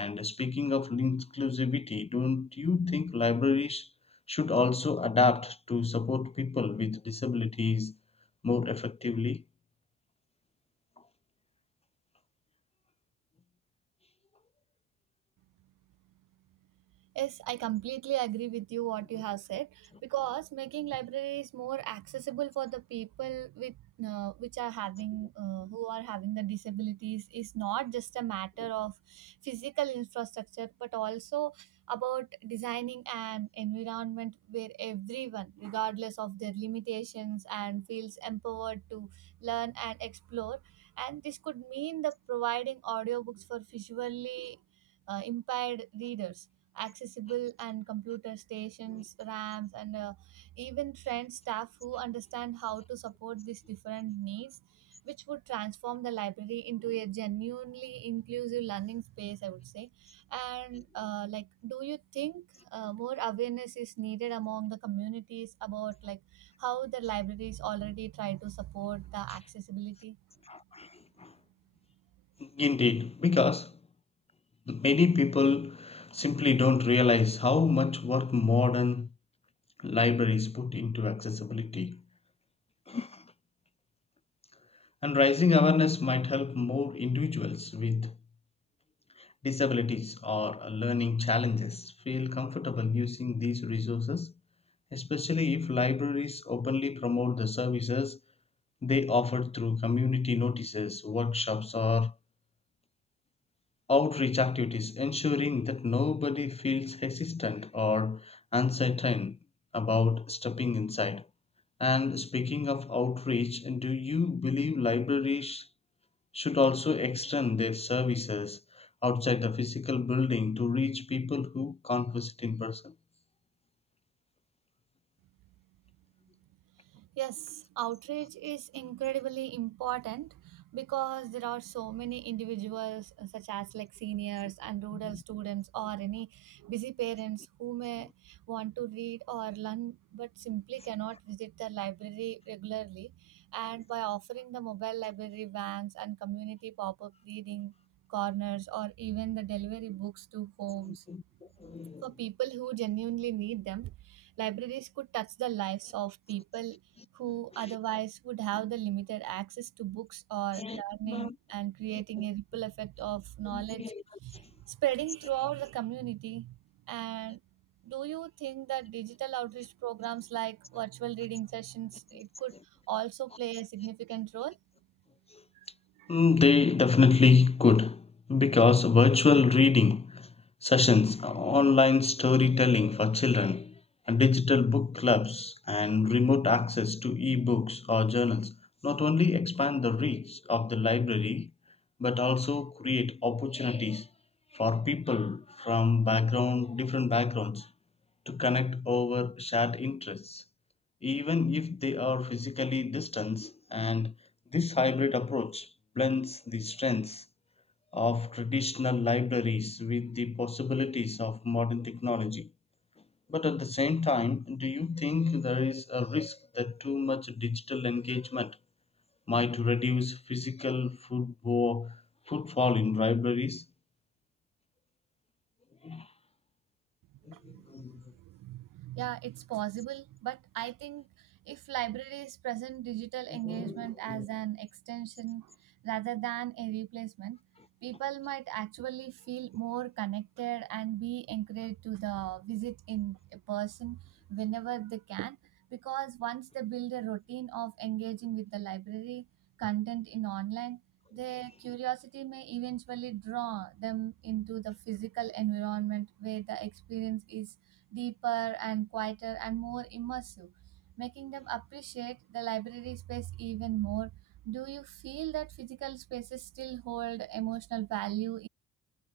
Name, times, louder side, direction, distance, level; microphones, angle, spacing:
voice 1, 0.0-3.9 4.3-7.9 8.4-9.4 70.5-71.3 72.4-73.7 74.7-79.1 79.8-82.0 82.9-83.2 85.0-88.1 89.2-94.3 94.9-98.2 98.8-102.1 103.9-109.4 109.7-111.3 111.8-115.7 116.3-122.9 134.9-135.2 151.1-151.2 151.6-152.0 160.6-161.3 163.5-164.0 164.3-164.4 175.3-175.4 176.1-180.3 180.6-183.8 184.1-188.5 188.8-191.5 192.0-194.1 194.5-197.7 198.3-200.4 201.0-204.1 204.5-205.7 206.0-207.2 207.9-212.5 213.3-218.6 219.3-223.6 225.8-226.1 227.3-227.4 227.7-228.0 233.3-234.2, left 4 dB, 20° left, 0.5 m, -28 dB
voice 2, 17.1-44.6 45.1-46.5 46.7-62.4 62.7-70.2 126.9-147.7 148.1-151.0 152.0-156.8 157.1-163.8 164.2-166.5 166.9-167.4 167.8-172.6 172.9-174.6 175.5-175.7 176.0-176.2 227.3-227.6 228.3-237.4 237.8-245.4 245.7-249.2 249.6-250.8 251.1-260.5 261.0-264.1 264.4-268.5, right 15 dB, 70° right, 1.6 m, -36 dB
supercardioid pair, 75°, 34 cm